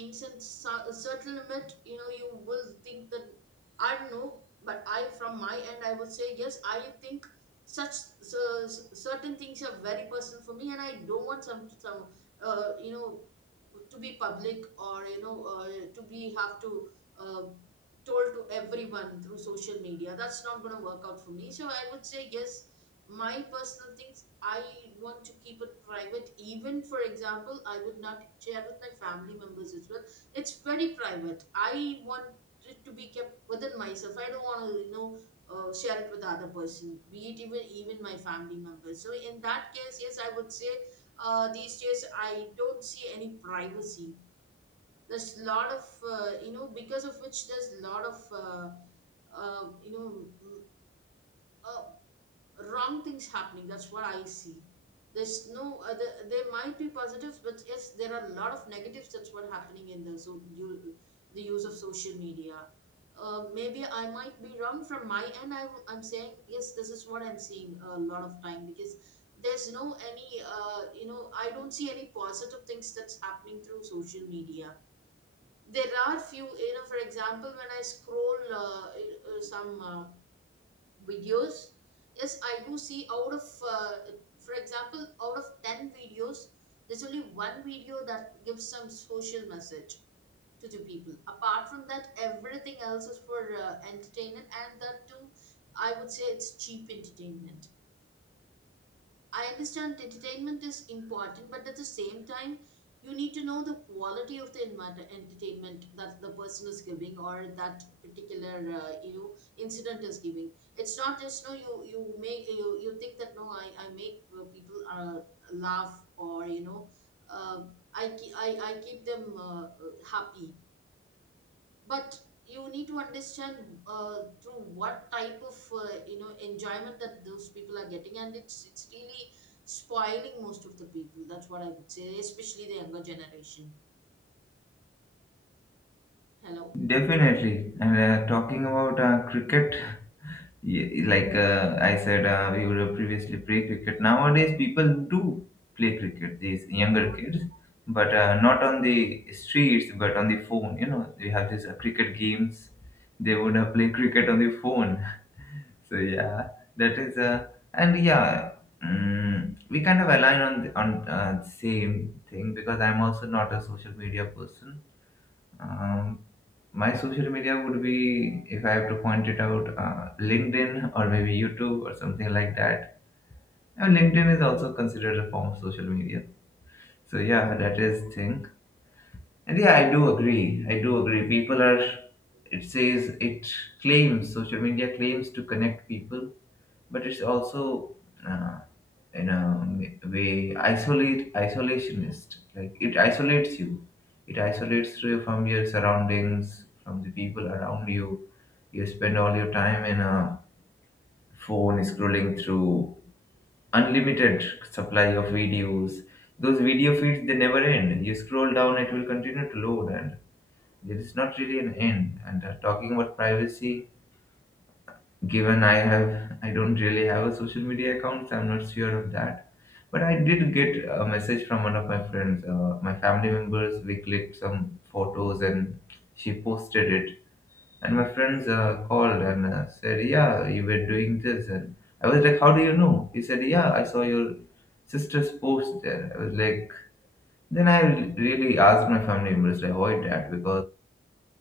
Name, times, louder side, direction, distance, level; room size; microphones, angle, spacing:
voice 1, 0.0-3.4 3.8-7.3 7.7-13.3 13.7-17.7 18.1-22.6 23.1-24.1 24.4-32.4 32.6-44.3 45.1-49.0 49.3-50.7 51.6-52.0 52.6-54.8 55.1-61.0 61.3-62.7 63.1-69.0 69.4-74.8 75.7-80.2 81.0-81.7 82.2-86.5 86.9-90.0 90.6-97.7 99.3-102.6 103.0-116.9 117.3-120.6 121.8-133.8 136.4-136.9 147.0-147.2 168.2-168.4 182.3-182.4, right 3 dB, 90° right, 0.4 m, -37 dB
voice 2, 136.7-145.4 145.8-147.5 147.9-152.6 153.2-155.2 155.5-155.6 155.9-158.6 158.8-164.8 165.6-166.2 166.7-172.9 173.8-176.3 176.8-178.5 179.5-182.1 182.5-186.3 186.9-187.9 188.2-188.6 189.1-193.9 194.3-198.2 198.7-200.4 201.4-203.0 203.7-206.1 206.4-210.2 210.8-213.8 215.2-219.4 219.9-225.8 226.2-227.2 227.8-231.7 232.0-234.4 234.9-236.9 237.5-240.6, left 2 dB, 15° left, 0.3 m, -25 dB
2.8 x 2.3 x 2.4 m
head